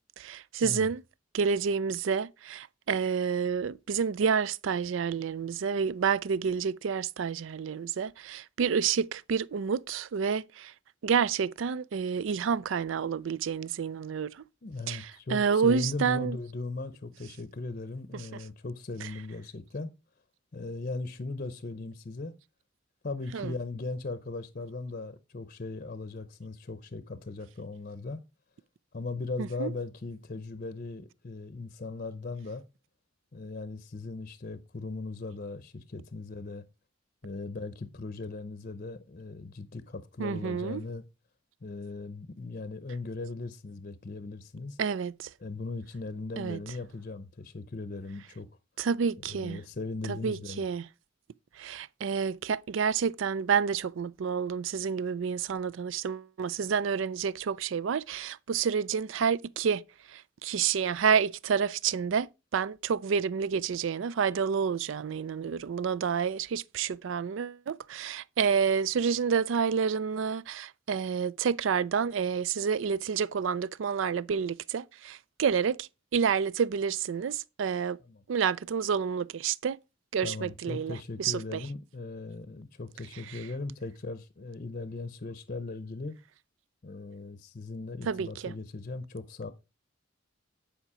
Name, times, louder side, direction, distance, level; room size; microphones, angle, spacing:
voice 1, 0.2-1.0 1.3-10.7 11.0-14.4 14.9-16.4 18.1-18.3 19.0-19.1 23.3-23.5 29.4-29.7 40.2-40.8 44.8-45.3 46.4-46.6 48.8-49.6 50.0-50.9 51.5-59.8 60.1-78.0 78.3-79.8 80.1-81.6 83.3-83.4 88.1-88.5, right 6 dB, 70° right, 0.4 m, -29 dB
voice 2, 14.6-19.9 20.5-22.3 23.0-28.2 28.9-32.6 33.3-36.6 37.2-41.0 41.6-44.8 45.4-48.5 49.3-50.7 78.1-78.2 80.2-86.2 86.8-89.5, left 3 dB, 40° left, 0.7 m, -38 dB
10.0 x 5.1 x 4.8 m
head